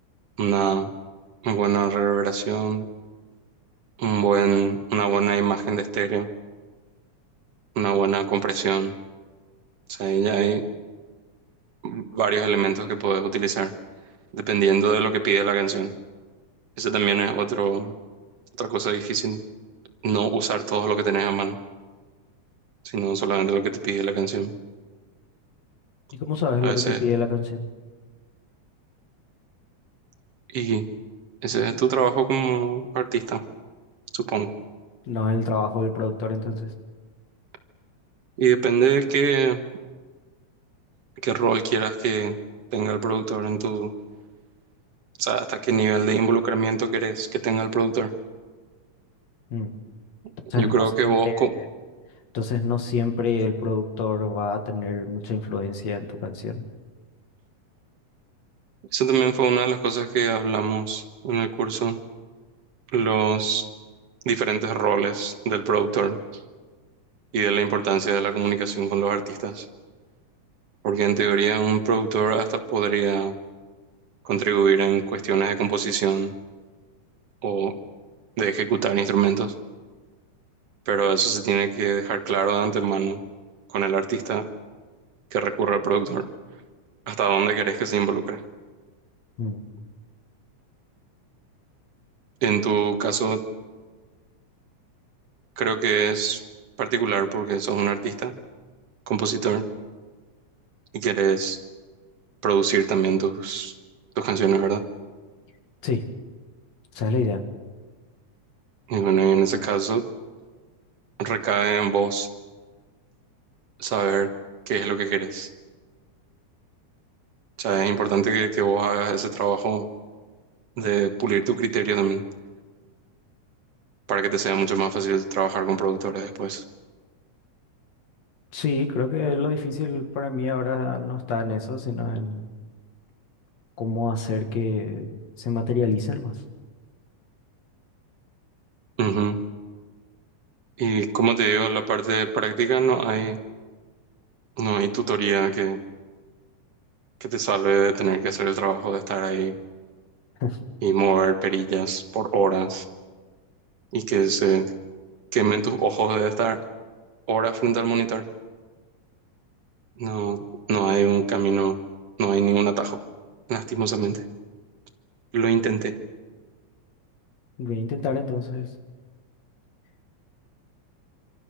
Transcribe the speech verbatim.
una buena reverberación, un buen, una buena imagen de estéreo, una buena compresión. O sea, ahí ya hay varios elementos que puedes utilizar dependiendo de lo que pide la canción. Eso también es otro, otra cosa difícil, no usar todo lo que tenés a mano, sino solamente lo que te pide la canción. ¿Y cómo sabes A lo que te veces, pide la canción? y ese es tu trabajo como artista, supongo. No es el trabajo del productor, entonces. Y depende de qué, qué rol quieras que tenga el productor en tu, o sea, hasta qué nivel de involucramiento querés que tenga el productor. Mm. Entonces Yo no creo que vos, siempre, co- entonces no siempre el productor va a tener mucha influencia en tu canción. eso también fue una de las cosas que hablamos en el curso, los diferentes roles del productor y de la importancia de la comunicación con los artistas. Porque en teoría un productor hasta podría contribuir en cuestiones de composición o de ejecutar instrumentos, pero eso se tiene que dejar claro de antemano con el artista que recurre al productor, hasta dónde querés que se involucre. Mm. En tu caso, creo que es particular porque sos un artista, compositor, y querés producir también tus, tus canciones, ¿verdad? Sí, esa es la idea. Y bueno, y en ese caso recae en vos saber qué es lo que querés. O sea, es importante que, que vos hagas ese trabajo de pulir tu criterio también, para que te sea mucho más fácil trabajar con productores después. Sí, creo que lo difícil para mí ahora no está en eso, sino en cómo hacer que se materialicen más. Ujú. Y como te digo, la parte de práctica no hay, no hay tutoría que, que te salve de tener que hacer el trabajo de estar ahí y mover perillas por horas y que se quemen tus ojos de estar horas frente al monitor. No, no hay un camino, no hay ningún atajo, lastimosamente. Lo intenté. Voy a intentar entonces.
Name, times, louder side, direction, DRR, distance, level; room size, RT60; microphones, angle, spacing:
voice 1, 0.4-0.9 1.4-2.9 4.0-6.3 7.8-8.9 9.9-10.6 11.8-13.7 14.3-15.9 16.8-17.9 18.6-19.4 20.0-21.6 22.9-24.5 26.6-27.0 30.5-30.8 31.4-33.4 34.1-34.5 38.4-39.6 41.2-42.4 42.7-43.9 45.2-48.1 50.6-51.5 58.9-62.0 62.9-63.7 64.3-66.2 67.3-69.7 70.8-73.4 74.3-76.3 77.4-77.7 78.4-79.5 80.9-83.2 83.7-84.4 85.3-86.2 87.1-88.4 92.4-93.4 95.6-96.4 96.8-98.3 99.1-99.6 100.9-101.6 102.4-103.7 104.2-104.8 108.9-110.0 111.2-112.3 113.8-114.3 114.7-115.5 117.6-119.9 120.8-122.2 124.1-126.6 139.0-139.4 140.8-143.4 144.6-145.8 147.2-149.6 150.8-152.9 153.9-154.7 155.3-156.6 157.3-158.2 160.0-160.4 160.7-161.8 162.2-163.0 163.5-164.2 165.3-165.9, right 6 dB, 55° right, 7 dB, 2.3 m, -23 dB
voice 2, 26.2-27.7 35.1-36.7 49.5-49.7 50.5-51.4 52.3-56.6 89.4-89.7 105.8-106.0 106.9-107.4 128.5-132.5 133.8-136.4 150.4-150.6 167.6-168.7, left 4 dB, 65° left, 6 dB, 2.9 m, -26 dB
26.5 x 26.0 x 6.5 m, 1.4 s
omnidirectional pair, 3.4 m